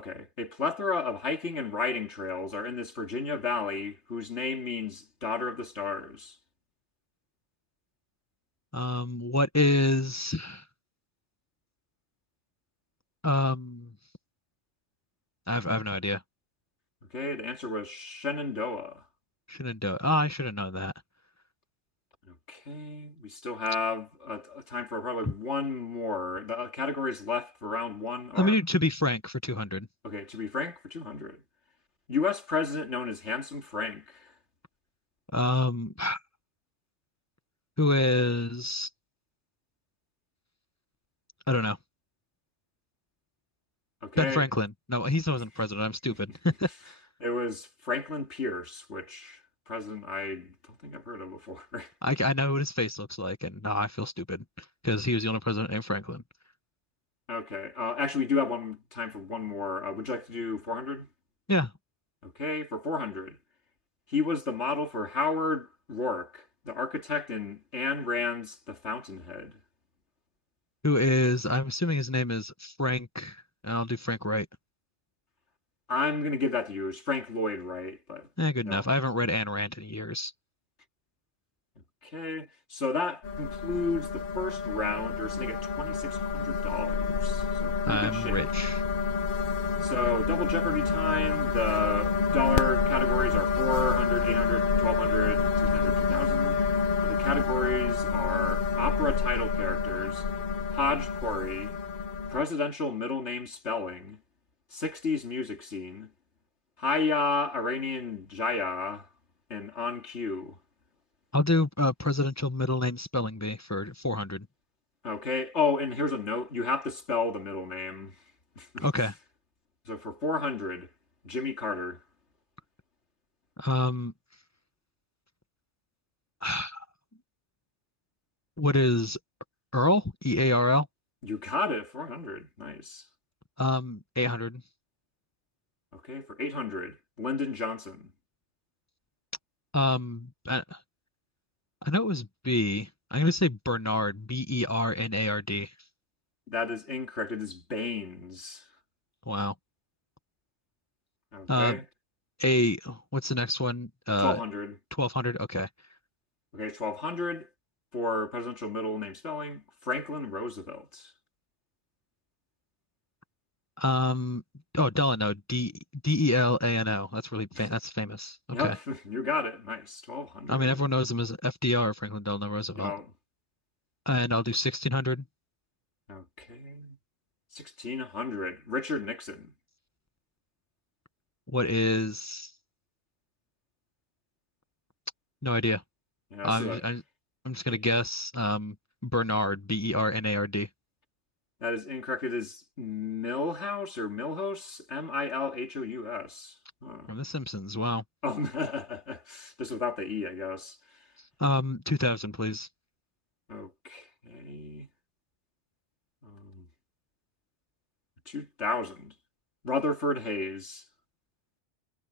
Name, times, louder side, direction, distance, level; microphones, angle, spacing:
voice 1, 0.0-6.4 17.1-19.0 22.3-28.6 30.0-31.4 32.1-34.3 44.0-44.5 47.2-49.4 49.7-51.9 57.3-61.1 62.2-63.4 64.1-69.6 75.9-78.3 78.7-78.8 82.0-88.4 89.8-96.6 97.0-100.2 100.7-101.8 102.3-104.2 104.7-106.1 106.8-109.1 109.5-110.6 115.0-118.2 118.6-118.9 119.9-120.9 121.2-122.0 131.2-133.0 135.9-138.1 146.5-148.6 151.3-151.8 154.2-154.8 156.5-157.5 157.9-161.1 167.5-167.6 168.5-170.8 172.7-173.1 176.1-177.0 177.5-179.5 186.3-186.8 187.7-187.8 191.6-196.5 196.8-197.1 198.2-200.8 203.5-204.9 206.2-206.7 208.3-209.1 209.6-210.8, left 4 dB, 75° left, 2.7 m, -32 dB
voice 2, 8.7-10.6 13.2-13.9 15.5-16.2 19.5-20.9 25.2-25.3 28.3-29.9 35.3-36.2 37.8-38.9 41.5-41.8 44.2-46.9 52.0-56.2 61.5-61.7 70.8-74.5 78.4-80.3 87.9-88.8 111.3-114.5 118.8-119.1 123.6-124.1 126.4-126.8 128.6-129.2 129.7-130.9 133.6-134.6 139.7-140.8 141.8-145.7 149.3-149.5 151.5-151.8 152.4-154.4 155.0-155.7 163.8-164.4 164.7-165.7 166.0-168.8 170.5-172.9 174.1-175.2 181.5-182.5 185.4-185.8 186.4-187.0 187.4-188.7 189.0-190.7 197.1-198.0 201.4-202.7, left 2 dB, 15° left, 0.8 m, -27 dB
sound 1, 83.2-102.4, left 5 dB, 50° left, 1.0 m, -28 dB
omnidirectional pair, 1.2 m